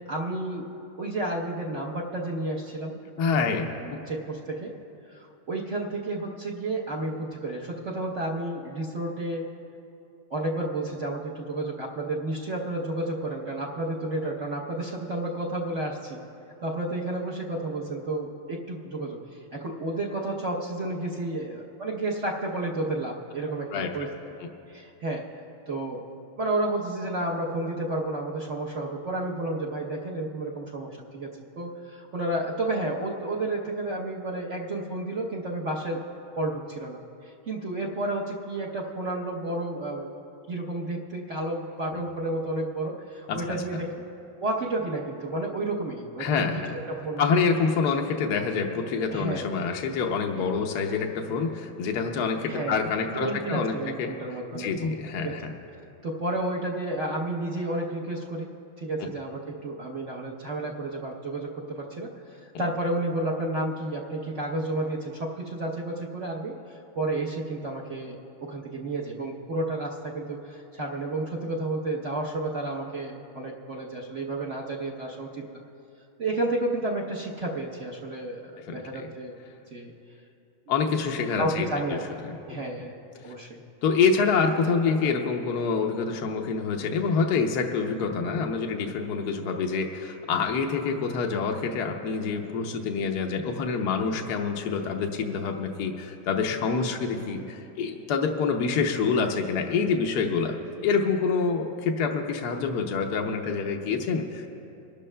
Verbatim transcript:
আমি ওই যে আরবিদের নাম্বারটা যে নিয়ে আসছিলাম রাইট। চেকপোস্ট থেকে, ঐখান থেকে হচ্ছে গিয়ে আমি বুদ্ধি করে সত্যি কথা বলতে আমি রিসোর্টে অনেকবার বলছি যে আমাকে একটু যোগাযোগ আপনাদের নিশ্চয়ই আপনারা যোগাযোগ করেন। কারণ আপনাদের তো নেটওয়ার্ক কারণ আপনাদের সাথে তো আমরা কথা বলে আসছি। তো আপনারা তো এখানে বসে কথা বলছেন। তো একটু যোগাযোগ। এখন ওদের কথা হচ্ছে অক্সিজেনে গেছি আ মানে গেস্ট রাখতে পারলেই তো ওদের লাভ। এরকম একটা রাইট, রাইট। পরিস্থিতি আরকি। হুম। হ্যাঁ, তো মানে ওরা বলতেছে যে, "না আমরা ফোন দিতে পারব না। আমাদের সমস্যা হবে।" পরে আমি বললাম যে, "ভাই দেখেন এরকম, এরকম সমস্যা। ঠিক আছে?" তো উনারা তবে হ্যাঁ, ওদ ওদের এ থেকে আমি মানে একজন ফোন দিল কিন্তু আমি বাসায় কল ঢুকছিল না। কিন্তু এরপরে হচ্ছে কি একটা ফোন আনলো বড় আ কিরকম দেখতে কালো বাটন ফোনের মতো অনেক বড়। আচ্ছা, ওইটা দিয়ে আচ্ছা। দেখলাম ওয়াকি-টকি না কিন্তু মানে ঐরকমই হ্যাঁ, ওরকম হ্যাঁ। কিছু একটা ফোন পাহাড়ি এরকম ফোন অনেক ক্ষেত্রে দেখা যায়। পত্রিকাতে অনেক হ্যাঁ। সময় আসে যে অনেক বড় সাইজের একটা ফোন যেটা হচ্ছে অনেক ক্ষেত্রে হ্যাঁ, তার একটু কানেক্ট করা থাকে। চুটকি আছে অনেক ওই থেকে ফোনটার জি, মধ্যনে। জি। হুম, ঠিক হ্যাঁ, আছে। হ্যাঁ। তো পরে ওইটা দিয়ে আ আমি নিজেই অনেক রিকোয়েস্ট করি। ঠিক আছে? হুম, যে আমাকে একটু আমি না হলে ঝামেলায় পড়ে যাবো। আমি যোগাযোগ করতে পারছি না। হুম। তারপরে উনি বলল, "আপনার নাম কি? আপনি কি কাগজ জমা দিয়েছেন?" সবকিছু যাচাই-বাছাই করে আরবি পরে এসে কিন্তু আমাকে ওখান থেকে নিয়ে যায় এবং পুরোটা রাস্তা কিন্তু সারান এবং সত্যি কথা বলতে যাওয়ার সময় তারা আমাকে অনেক বলে যে, "আসলে এভাবে না জানিয়ে তো আসা উচিত না।" তো এখান থেকেও কিন্তু আমি একটা শিক্ষা পেয়েছি। আসলে দেখা ডেফিনিটলি। যাচ্ছে যে অনেক কিছু শেখার আছে কাউকে এই জানিয়ে ট্রিপের আসা। সাথে। হুম। হ্যাঁ, অবশ্যই। তো এছাড়া আর কোথাও গিয়ে কি এরকম কোনো অভিজ্ঞতার সম্মুখীন হয়েছেন? এবং হয়তো এক্সাক্ট অভিজ্ঞতা না। আমরা যদি ডিফারেন্ট কোনো কিছু ভাবি যে, আগে থেকে কোথাও যাওয়ার ক্ষেত্রে আপনি যে প্রস্তুতি নিয়ে যান যে, ওখানের মানুষ কেমন ছিল? তাদের চিন্তাভাবনা কি? তাদের সংস্কৃতি কি? এই তাদের কোনো বিশেষ রুল আছে কিনা? এই যে বিষয়গুলা, এরকম কোনো ক্ষেত্রে আপনার কি সাহায্য হয়েছে? হয়তো এমন একটা জায়গায় গিয়েছেন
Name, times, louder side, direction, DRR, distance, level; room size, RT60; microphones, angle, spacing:
voice 1, 0.1-0.7 1.0-3.0 3.3-3.5 3.8-4.7 5.1-9.5 10.3-16.2 16.6-24.1 24.7-25.2 25.7-26.0 26.4-36.0 36.3-40.2 40.5-44.0 44.4-46.5 46.9-47.2 49.1-49.5 50.4-50.5 52.5-52.8 53.1-55.3 56.0-58.5 58.8-68.2 68.4-75.6 76.2-79.3 79.7-79.9 81.4-82.0 82.5-83.0 83.2-83.6, right 2 dB, 55° right, -3 dB, 0.8 m, -31 dB
voice 2, 3.2-3.7 23.7-24.1 41.9-42.0 43.3-43.6 46.2-46.7 47.2-53.7 54.0-54.1 54.5-55.5 78.7-79.1 80.7-81.7 81.9-82.0 82.2-82.6 83.2-83.3 83.8-100.6 100.8-104.5, left 5 dB, 65° left, 2 dB, 1.1 m, -26 dB
27.0 x 12.0 x 2.2 m, 2.8 s
omnidirectional pair, 2.3 m